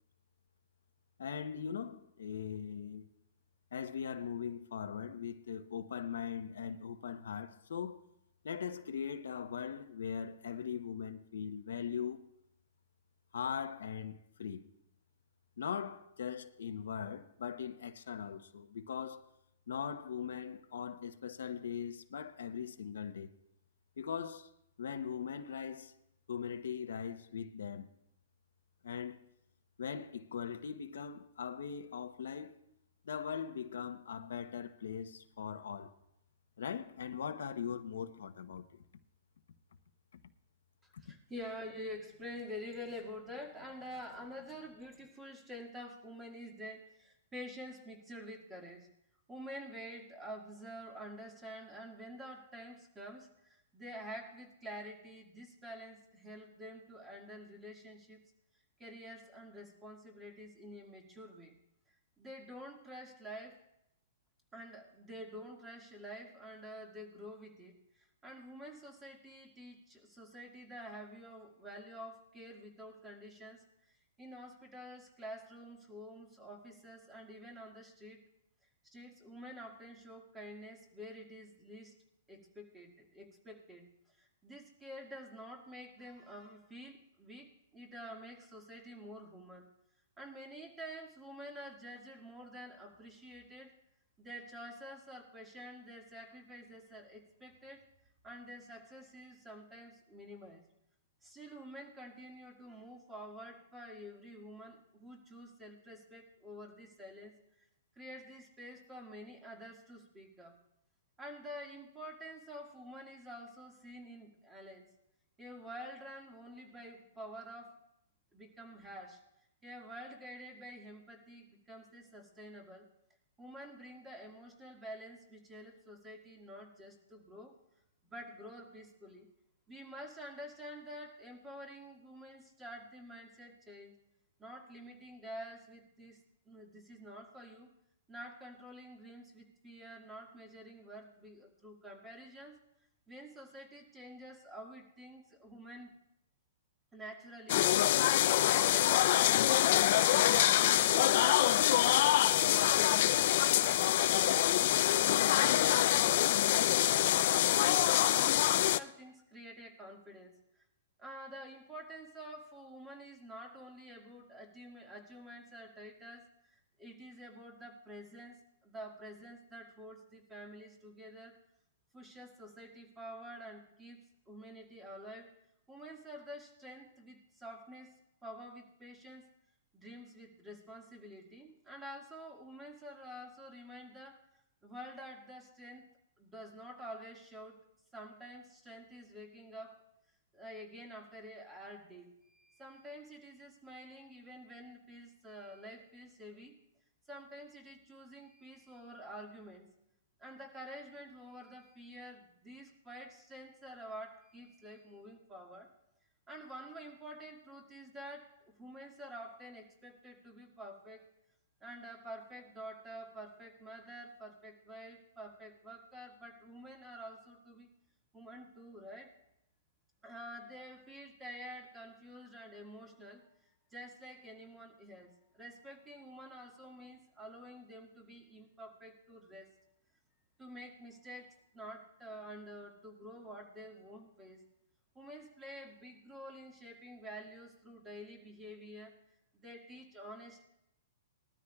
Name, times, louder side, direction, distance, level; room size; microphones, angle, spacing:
voice 1, 1.2-3.1 3.7-8.0 8.4-12.3 13.3-14.7 15.6-19.3 19.7-23.4 24.0-24.5 24.8-25.9 26.3-27.9 28.8-29.2 29.8-32.6 33.0-35.9 36.6-38.8 40.9-41.0, left 7 dB, 85° left, 0.8 m, -40 dB
voice 2, 40.8-48.9 49.3-58.2 58.8-61.5 62.2-63.6 64.5-78.2 78.8-81.9 82.3-83.9 84.2-89.7 90.2-93.7 94.2-97.9 98.2-100.7 101.2-107.7 108.0-110.6 111.2-114.9 115.4-117.8 118.3-119.2 119.6-122.9 123.4-127.5 128.0-129.3 129.7-134.0 134.4-137.7 138.1-142.6 143.1-145.9 146.9-152.0 152.4-156.4 156.9-160.4 161.0-168.4 168.6-171.4 171.9-175.3 175.7-177.9 178.2-179.3 179.7-184.2 184.6-185.9 186.2-187.6 187.9-189.8 190.3-196.5 197.1-199.7 200.2-205.7 206.3-211.1 211.6-217.7 218.1-219.2 220.0-223.2 223.7-229.5 230.4-234.4 235.0-239.0 239.3-240.4, equal, 10° right, 1.8 m, -49 dB
sound 1, 147.5-158.8, left 13 dB, 50° left, 0.4 m, -26 dB
21.0 x 13.0 x 2.3 m
hypercardioid pair, 155°, 0 cm